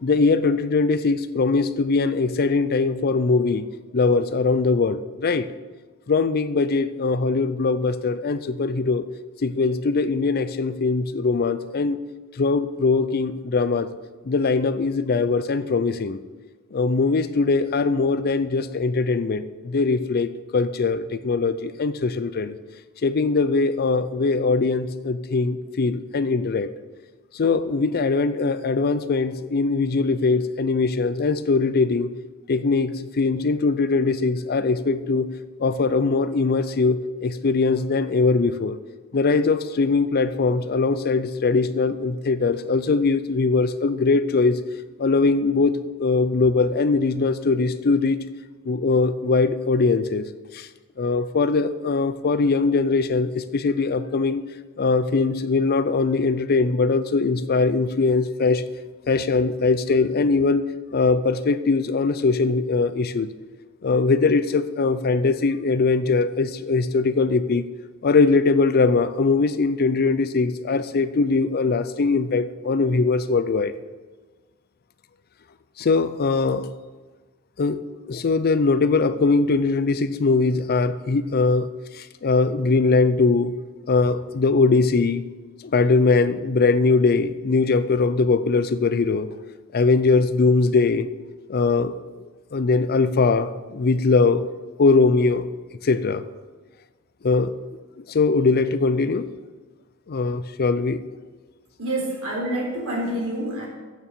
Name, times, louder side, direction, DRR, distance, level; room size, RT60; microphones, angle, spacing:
voice 1, 0.0-5.5 6.1-9.0 9.4-12.0 12.4-13.9 14.3-16.2 16.7-22.6 23.0-26.7 27.3-32.1 32.5-35.3 35.6-38.8 39.1-44.6 45.0-48.2 48.7-50.3 50.5-50.7 51.0-54.4 54.8-58.6 59.1-63.3 63.8-67.7 68.0-73.7 75.8-76.7 77.6-77.8 78.1-81.7 82.0-83.6 83.9-85.2 85.6-89.3 89.7-91.1 91.5-92.0 92.5-94.5 94.8-95.5 95.8-96.2 97.2-97.5 98.1-99.3 100.1-101.0, left 4 dB, 45° left, 13 dB, 0.5 m, -21 dB
voice 2, 101.8-103.7, right 1 dB, 70° right, -2 dB, 3.7 m, -27 dB
8.2 x 7.1 x 8.5 m, 1.3 s
head